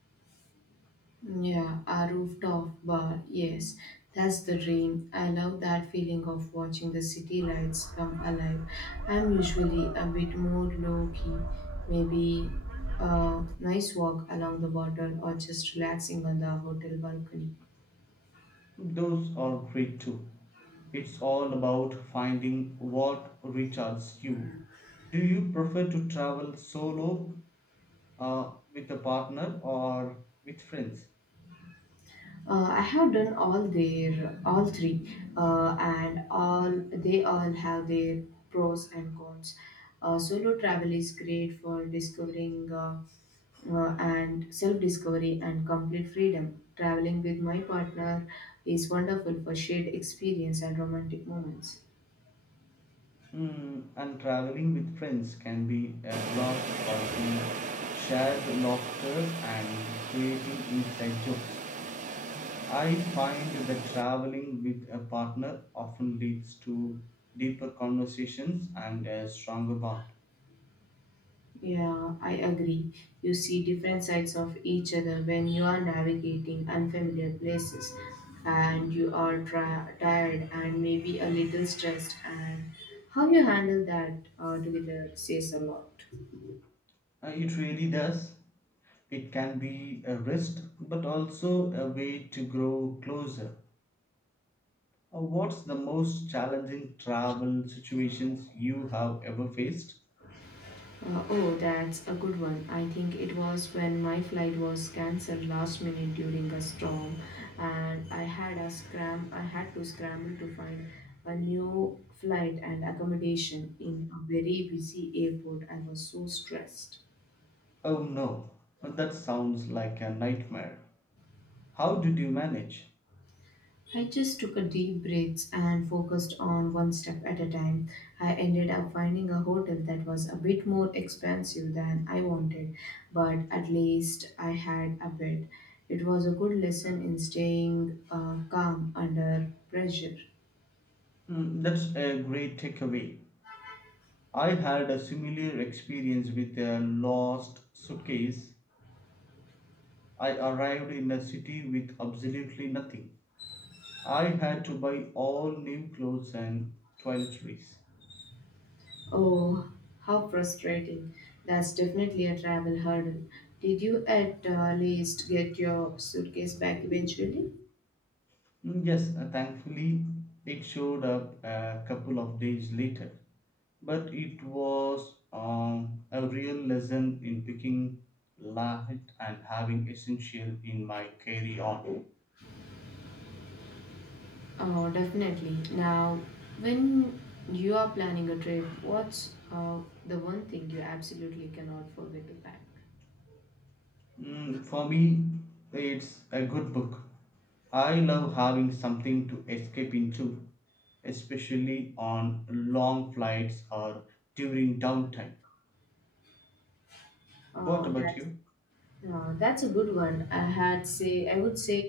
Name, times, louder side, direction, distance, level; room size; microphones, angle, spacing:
voice 1, 1.2-11.4 11.9-12.5 13.0-17.5 20.6-21.0 24.4-25.2 31.5-31.8 32.1-38.2 38.5-43.0 43.6-51.8 71.6-85.8 86.1-86.5 100.2-111.9 112.2-116.9 123.9-140.2 143.5-143.9 147.9-148.1 153.4-154.1 157.2-157.3 158.1-158.3 158.9-159.7 160.0-167.5 180.9-181.0 181.6-181.7 182.4-192.6 194.5-194.6 206.9-208.1 209.0-211.8, left 1 dB, 50° left, 4.5 m, -31 dB
sound 1, 7.4-13.6, right 1 dB, 65° right, 2.3 m, -35 dB
voice 2, 18.8-20.3 20.9-24.6 25.1-27.4 28.2-31.1 53.3-57.6 57.9-61.6 62.7-67.1 67.3-70.1 87.2-88.4 88.9-93.6 95.1-100.0 117.8-118.6 118.8-120.9 121.7-122.9 141.3-143.2 144.3-148.5 150.2-153.1 154.0-156.7 157.0-157.8 168.6-173.2 173.8-178.0 178.4-182.1 194.2-197.1 197.7-200.5 201.0-205.4 207.5-208.4, left 1 dB, 10° left, 0.7 m, -32 dB
sound 2, 56.1-64.0, right 4 dB, 35° right, 1.3 m, -37 dB
11.5 x 5.9 x 6.5 m
head